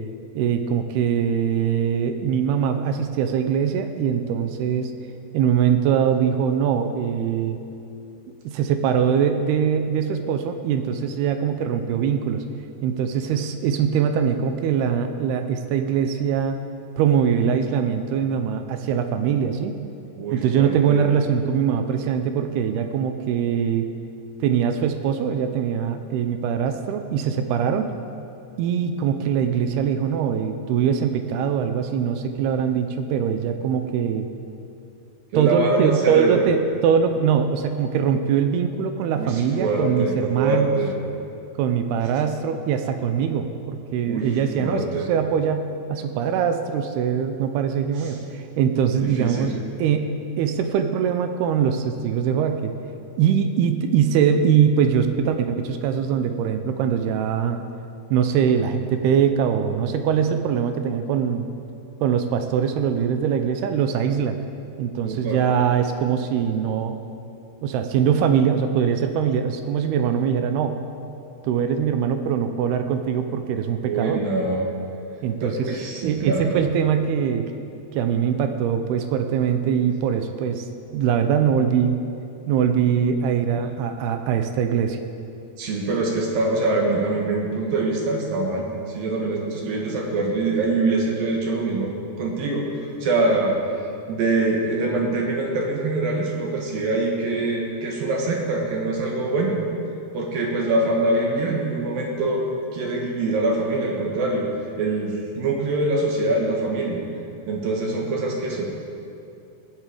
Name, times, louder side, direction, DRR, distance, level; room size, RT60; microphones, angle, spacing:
voice 1, 0.4-4.9 5.3-7.6 8.4-12.4 12.8-16.6 17.0-19.7 20.3-23.9 24.4-27.9 28.6-34.3 35.4-40.8 41.6-49.5 49.8-50.1 50.4-52.7 53.2-57.6 58.1-61.4 62.0-64.4 64.8-66.9 67.6-70.8 71.4-74.2 75.2-75.7 76.0-77.5 77.9-80.6 80.9-82.0 82.5-85.0, right 8 dB, 80° right, 7 dB, 2.6 m, -22 dB
voice 2, 20.2-21.0 35.3-36.4 39.2-40.9 44.1-44.3 44.6-45.1 47.9-48.2 49.0-49.5 65.0-65.4 73.9-74.7 75.4-76.6 85.6-91.9 92.2-99.6 100.1-102.5 102.7-104.5 104.8-107.0 107.5-108.6, right 2 dB, 65° right, -1 dB, 2.9 m, -24 dB
16.5 x 10.5 x 5.0 m, 2.6 s
omnidirectional pair, 4.8 m